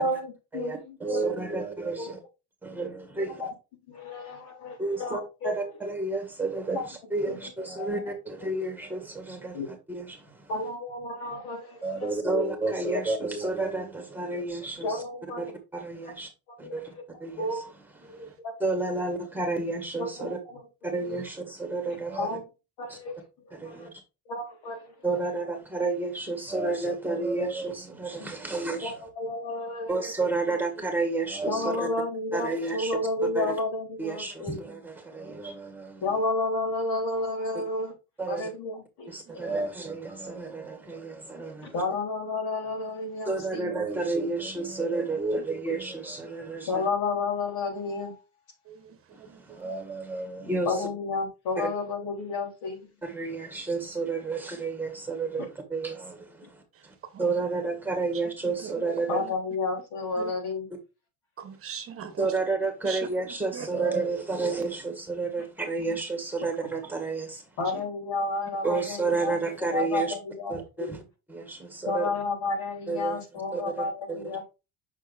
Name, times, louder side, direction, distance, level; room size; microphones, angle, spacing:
voice 1, 0.0-1.6 1.9-2.1 3.4-3.5 3.9-5.5 6.8-6.9 7.3-7.4 7.7-8.0 9.5-9.7 10.5-12.4 14.8-15.5 16.0-16.1 16.5-16.8 17.4-17.7 18.0-18.5 20.0-20.3 21.0-21.2 22.2-22.4 22.8-23.9 24.3-24.9 28.2-28.3 28.8-30.1 31.5-34.6 36.0-37.9 38.3-39.4 41.7-43.7 46.7-48.2 50.7-52.9 59.1-60.7 67.6-70.9 71.9-74.6, left 3 dB, 75° left, 3.5 m, -31 dB
voice 2, 0.5-2.2 2.6-3.4 4.8-10.5 11.8-15.0 15.4-16.3 16.6-16.9 17.2-17.6 18.0-18.3 18.6-20.4 20.8-22.4 22.9-23.0 23.5-24.0 25.0-28.9 29.9-31.9 32.3-33.0 33.3-33.5 34.0-36.2 37.5-37.6 38.2-38.5 39.1-41.7 43.3-46.9 49.1-50.9 51.6-51.7 53.0-59.2 62.2-67.5 68.6-70.1 70.5-71.0 71.3-72.1 72.9-73.2 73.5-74.4, right 3 dB, 5° right, 1.8 m, -31 dB
voice 3, 39.3-39.7 48.6-49.7 56.7-57.3 58.1-58.2 58.6-58.7 59.2-59.3 60.2-60.3 61.4-62.3 62.9-63.1 63.5-63.7 65.9-66.0 67.7-67.8, right 7 dB, 35° right, 1.1 m, -41 dB
6.4 x 6.3 x 2.6 m
cardioid pair, 140°, 38 cm